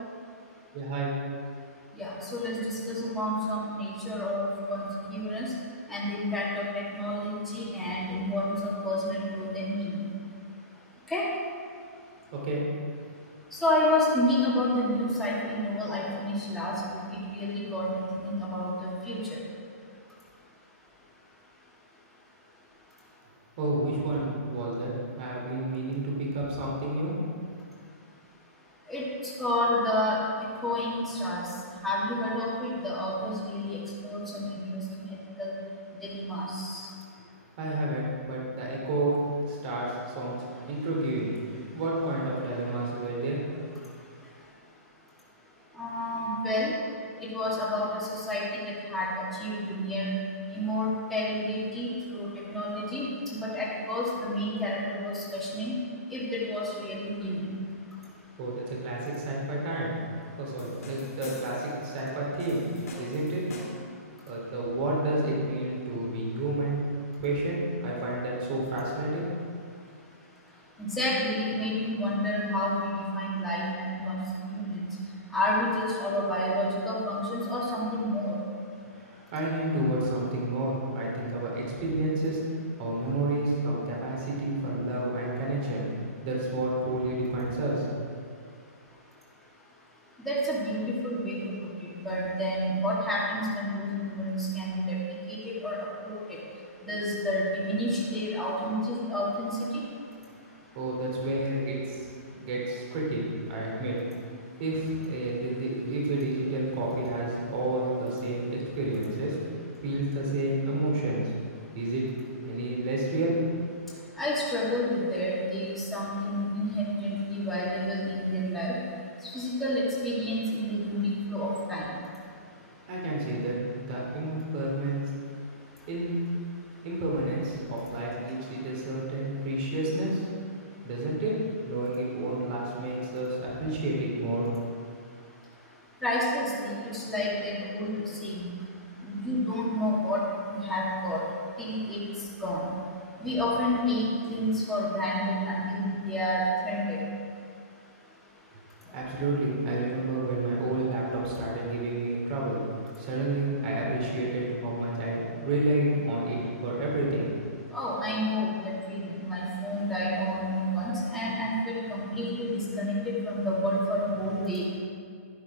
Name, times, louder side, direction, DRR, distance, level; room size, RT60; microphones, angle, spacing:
voice 1, 0.7-1.1 12.3-12.6 23.6-24.9 25.2-27.1 37.6-40.4 40.7-41.3 41.7-43.4 58.4-60.0 60.3-62.6 63.0-63.5 64.3-66.8 67.2-69.3 79.0-82.4 82.8-85.8 86.2-87.9 100.7-102.1 102.4-103.2 103.5-104.0 104.6-109.4 109.8-111.3 111.7-112.1 112.4-113.4 122.9-125.1 125.9-126.2 126.8-130.2 130.8-131.4 131.6-134.5 148.9-152.6 153.0-157.3, right 1 dB, 40° right, -3 dB, 3.3 m, -30 dB
voice 2, 1.9-5.5 5.9-6.7 6.9-9.9 11.1-11.3 13.5-19.4 28.9-29.0 29.4-30.2 30.6-31.5 31.8-34.8 35.4-35.6 36.0-36.8 45.8-46.7 47.2-50.1 50.5-55.7 56.1-57.5 70.8-74.9 75.3-78.3 90.2-96.4 96.8-99.6 114.2-118.8 119.2-122.0 136.0-138.5 138.9-141.2 141.6-142.0 142.4-142.7 143.2-147.0 157.7-163.0 163.2-164.6, left 1 dB, ahead, -8 dB, 2.1 m, -30 dB
sound 1, 60.6-61.8 62.4-64.0, left 1 dB, 70° left, 3.2 m, -43 dB
11.5 x 8.7 x 4.9 m, 2.2 s
hypercardioid pair, 145°, 8 cm